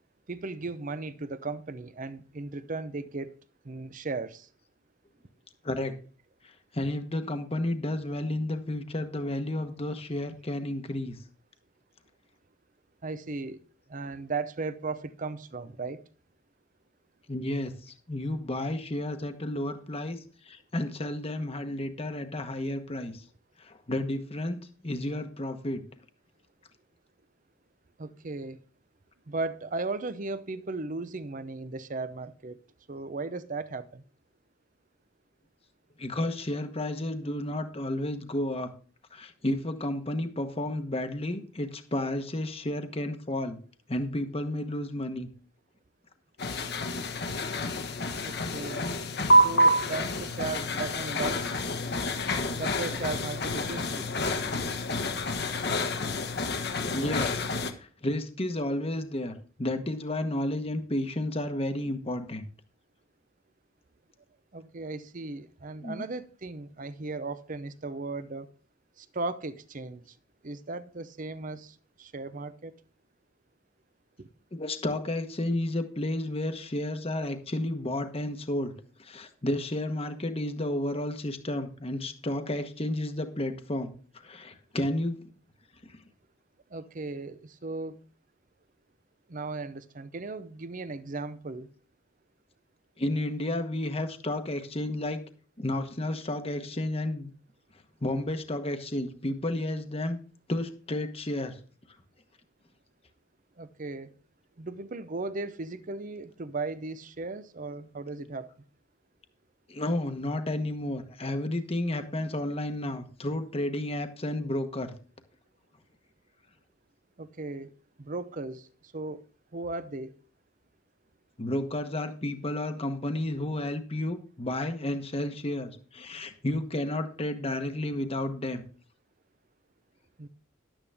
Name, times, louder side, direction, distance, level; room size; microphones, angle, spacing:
voice 1, 0.3-3.4 3.6-4.5 13.0-13.6 13.9-16.0 28.0-28.6 29.3-32.6 32.9-34.0 48.2-48.9 49.4-51.7 52.5-54.1 64.5-68.5 69.0-70.0 70.4-72.7 74.2-74.3 86.7-88.0 89.3-91.7 103.6-104.1 104.6-108.5 117.2-117.7 118.0-119.2 119.5-120.1 130.2-130.3, right 3 dB, 40° right, 0.7 m, -36 dB
voice 2, 6.7-11.2 17.3-20.2 20.5-23.1 23.6-25.8 36.0-38.7 39.1-43.6 43.9-45.3 56.9-57.5 58.0-62.5 65.8-66.0 74.5-78.7 79.0-83.9 84.2-85.3 93.0-95.2 95.6-97.3 98.0-100.2 100.5-101.5 109.7-114.9 121.4-128.6, left 1 dB, 30° left, 1.1 m, -32 dB
sound 1, 46.4-57.7, equal, 55° left, 1.2 m, -28 dB
11.5 x 8.9 x 3.5 m
head